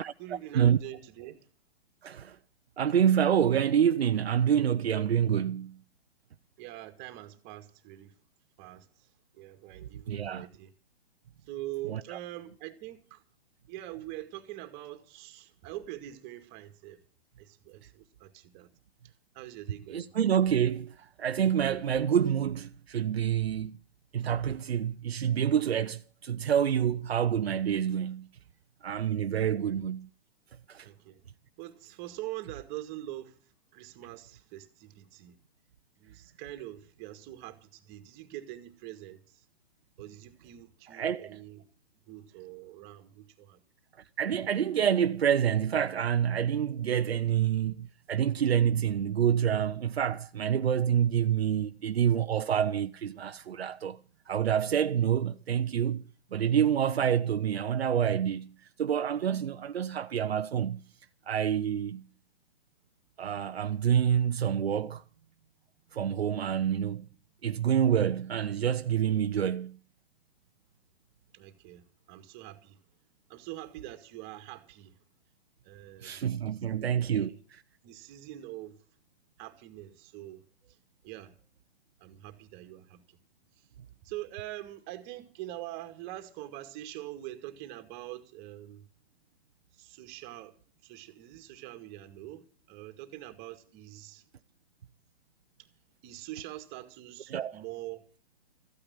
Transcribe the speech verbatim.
How are you No, doing today? I'm doing fine. Oh, we're in the evening. I'm doing okay. I'm doing good. Yeah, time has passed really fast. Yeah, we're in the evening Yeah. already. So, What's up? um, I think, yeah, we're talking about. I hope your day is going fine, Seth. I s- I supposed to ask you that. How is your day It's going? been okay. I think my, my good mood should be interpretive. It should be able to ex- to tell you how good my day is going. I'm in a very good mood. Okay. But for someone that doesn't love Christmas festivity, you s- kind of you are so happy today. Did you get any presents, or did you kill kill I, any goat or ram? Which one? I didn't I didn't get any present. In fact, and I didn't get any I didn't kill anything, go ram. In fact, my neighbors didn't give me they didn't even offer me Christmas food at all. I would have said no, thank you, but they didn't even offer it to me. I wonder why I did. So but I'm just you know, I'm just happy I'm at home. I uh, I'm doing some work from home and you know it's going well and it's just giving me joy. Okay, I'm so happy. I'm so happy that you are happy. Um, it's Thank you. the the season of happiness. So yeah, I'm happy that you are happy. So um, I think in our last conversation we were talking about um social social is it social media? No, uh, we're talking about is is social status more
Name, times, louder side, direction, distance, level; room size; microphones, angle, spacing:
voice 1, 0.0-1.5 6.6-8.2 8.6-10.7 11.4-13.2 13.7-17.0 17.4-18.7 19.0-20.1 29.3-29.8 30.8-31.2 31.6-35.4 36.0-39.5 40.0-41.6 42.1-43.6 71.3-72.8 73.3-75.0 75.6-77.4 77.8-78.8 79.4-80.8 81.0-81.4 82.0-83.2 83.6-83.7 84.0-88.9 89.7-90.5 90.8-94.2 95.6-95.7 96.0-98.0, right 15 dB, 30° right, 2.1 m, -44 dB
voice 2, 2.0-2.4 2.8-5.8 10.1-10.5 11.9-12.2 19.9-20.9 21.2-23.7 24.1-28.3 28.8-30.0 30.7-30.9 40.9-41.4 44.2-54.0 54.3-56.0 56.3-58.5 58.8-60.8 61.3-62.0 63.2-65.0 65.9-67.1 67.4-69.8 76.0-77.3 97.3-97.6, right 9 dB, 75° right, 0.9 m, -27 dB
14.5 x 8.9 x 9.1 m
hypercardioid pair, 130°, 31 cm